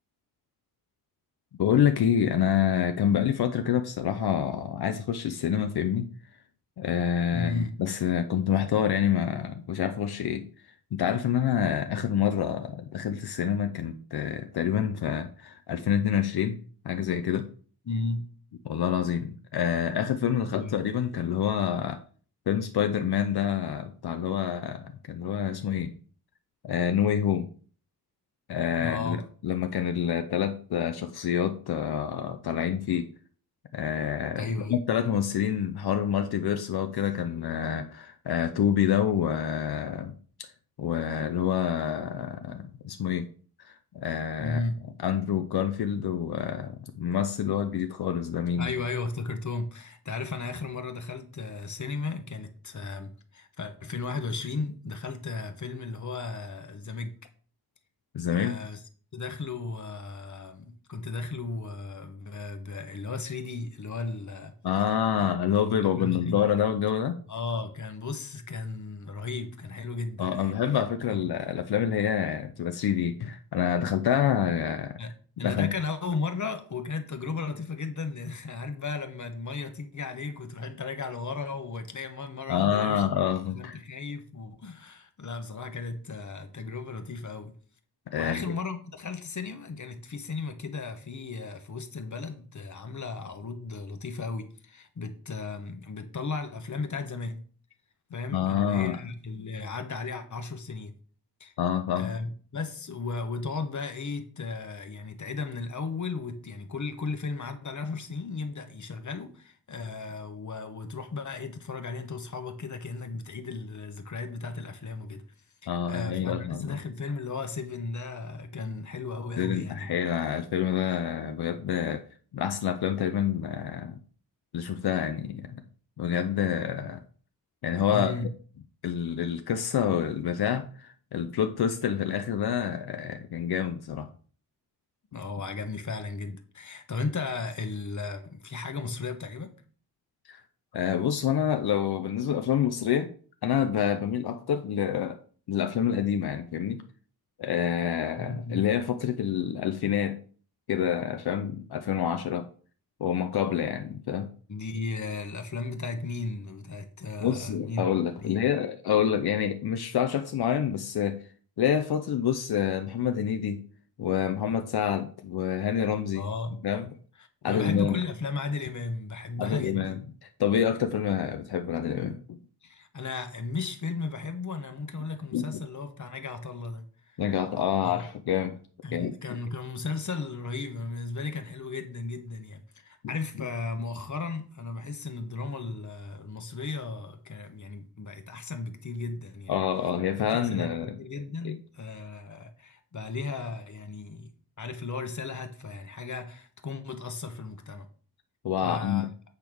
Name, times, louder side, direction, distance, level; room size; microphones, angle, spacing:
voice 1, 1.6-6.1 6.8-10.5 10.9-16.6 16.8-17.5 18.7-22.0 22.5-25.9 26.6-27.5 28.5-33.1 33.7-34.4 34.7-40.5 40.8-43.3 43.6-44.6 45.0-48.7 58.1-58.6 64.6-67.2 70.2-75.0 75.4-75.7 82.5-83.8 88.1-88.5 98.3-99.0 101.6-102.1 115.7-116.8 119.4-122.0 122.3-124.0 124.5-125.6 126.0-127.0 127.6-128.1 128.8-134.1 140.3-140.4 140.7-143.1 143.4-145.2 145.5-146.8 147.4-150.2 150.7-152.5 153.0-154.3 157.2-161.2 161.6-163.6 164.0-166.3 166.6-166.9 167.4-168.0 169.4-170.0 170.2-172.4 175.3-175.5 177.2-178.6 178.9-179.1 189.5-191.0 191.4-191.5 198.4-199.1, left 9 dB, 85° left, 0.6 m, -27 dB
voice 2, 7.3-7.7 17.9-18.3 20.5-20.8 28.8-29.2 34.4-34.8 44.4-44.8 48.6-57.1 58.3-58.8 59.1-64.5 65.2-65.3 65.7-66.4 67.3-70.5 71.1-71.2 75.0-75.1 75.4-83.1 83.5-87.6 88.1-97.4 98.1-100.9 101.4-101.5 102.0-115.2 115.9-119.9 127.8-128.3 135.1-139.5 148.2-148.6 154.5-157.8 158.2-158.4 166.1-166.6 167.2-170.0 172.6-177.2 177.8-178.0 178.8-189.5 190.2-194.3 194.6-197.9 198.6-199.1, left 4 dB, 50° left, 1.2 m, -35 dB
8.1 x 3.5 x 6.1 m
wide cardioid pair, 95°, 37 cm